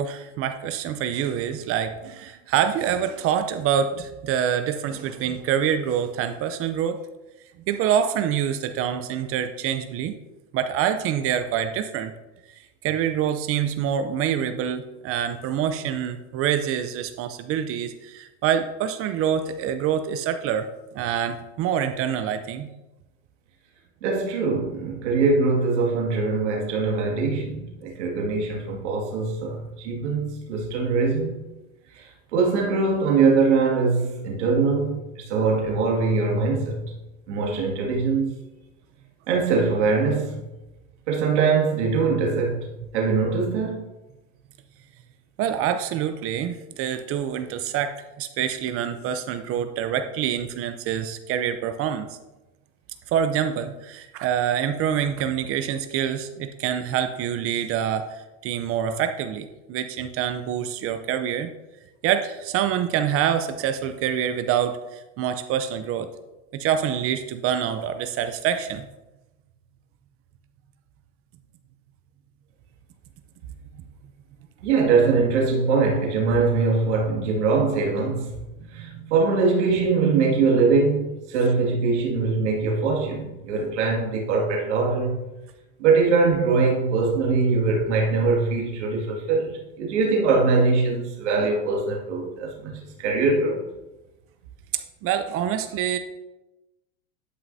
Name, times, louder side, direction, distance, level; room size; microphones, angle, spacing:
voice 1, 0.0-7.0 7.7-10.1 10.5-12.1 12.8-22.7 45.4-52.2 53.1-61.5 62.0-66.1 66.5-68.8 78.7-79.1 94.7-96.0, right 9 dB, 40° right, 0.6 m, -26 dB
voice 2, 24.0-31.3 32.0-36.8 37.3-38.3 39.3-40.4 41.1-42.6 42.9-43.9 74.6-78.4 78.7-85.2 85.8-89.5 89.8-93.6, right 4 dB, 85° right, 2.2 m, -22 dB
11.0 x 5.7 x 2.7 m
supercardioid pair, 120°, 34 cm